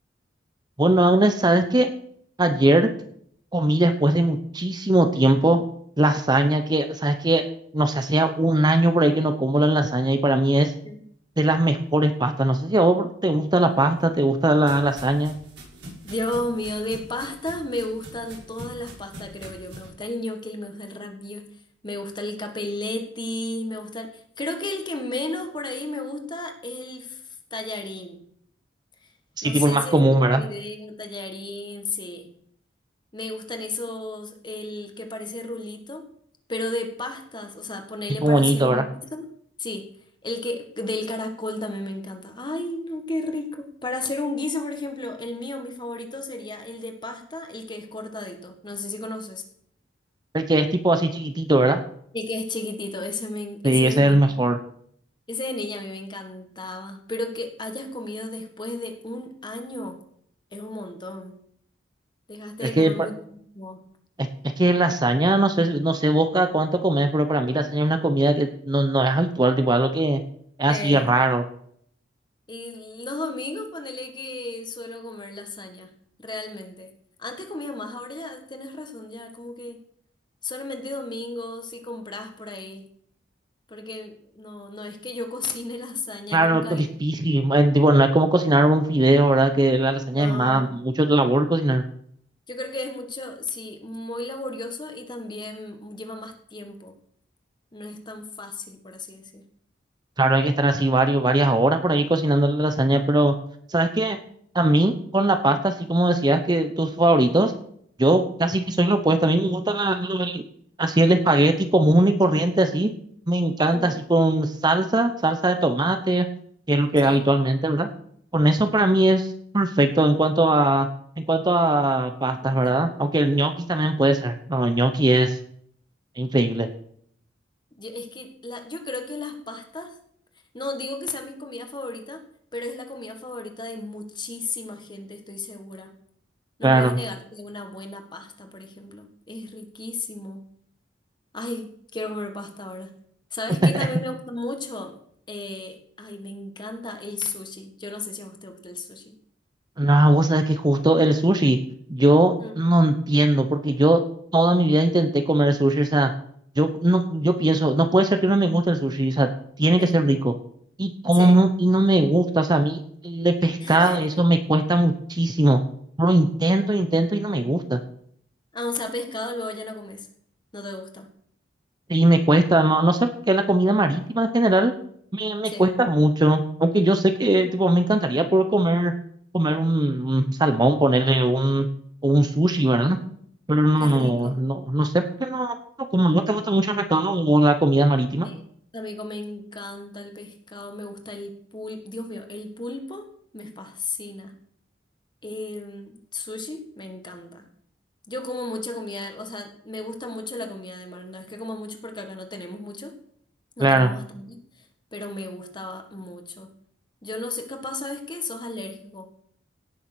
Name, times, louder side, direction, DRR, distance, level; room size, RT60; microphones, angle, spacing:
voice 1, 0.8-1.9 2.4-2.9 3.5-5.6 6.0-7.4 7.7-10.7 11.4-15.4 29.4-30.4 38.2-38.8 50.3-51.8 53.6-54.6 62.6-63.1 64.2-64.3 64.6-70.2 70.6-71.4 86.3-91.8 100.2-103.3 103.7-104.2 104.5-107.5 108.0-110.4 110.8-112.9 113.3-116.3 116.7-117.9 118.3-120.9 121.2-125.4 126.2-126.7 136.6-137.0 143.7-143.9 149.8-151.6 151.9-154.0 154.3-156.1 156.6-159.3 159.6-160.3 160.8-165.6 166.0-167.8 171.9-174.7 175.1-178.9 179.3-181.7 182.0-183.0 183.5-185.6 185.9-188.3 203.6-203.9, right 1 dB, 25° right, 8 dB, 0.8 m, -20 dB
sound 1, 13.7-19.9, right 1 dB, 90° right, 6.7 m, -43 dB
voice 2, 16.0-28.2 29.4-30.0 30.4-32.3 33.1-36.1 36.5-39.3 39.6-39.9 40.2-49.4 52.1-54.4 55.3-60.0 60.5-61.4 62.3-63.8 70.7-71.1 72.5-75.9 76.2-76.9 77.2-79.8 80.4-82.9 83.7-86.8 90.1-90.7 92.5-97.0 97.7-99.5 103.2-103.3 113.7-114.0 117.0-117.2 122.4-122.7 127.8-130.0 130.5-132.2 132.5-135.9 136.6-140.4 141.3-142.9 143.3-144.9 145.3-149.2 152.4-152.6 159.8-160.0 161.1-161.4 163.6-164.1 168.5-170.1 170.5-171.1 175.4-175.7 183.8-184.3 188.2-188.4 188.7-193.1 193.3-194.4 195.2-197.5 198.1-202.9 203.6-206.5 207.0-209.1, left 2 dB, 25° left, 6 dB, 1.7 m, -34 dB
17.5 x 6.9 x 6.2 m, 0.64 s
head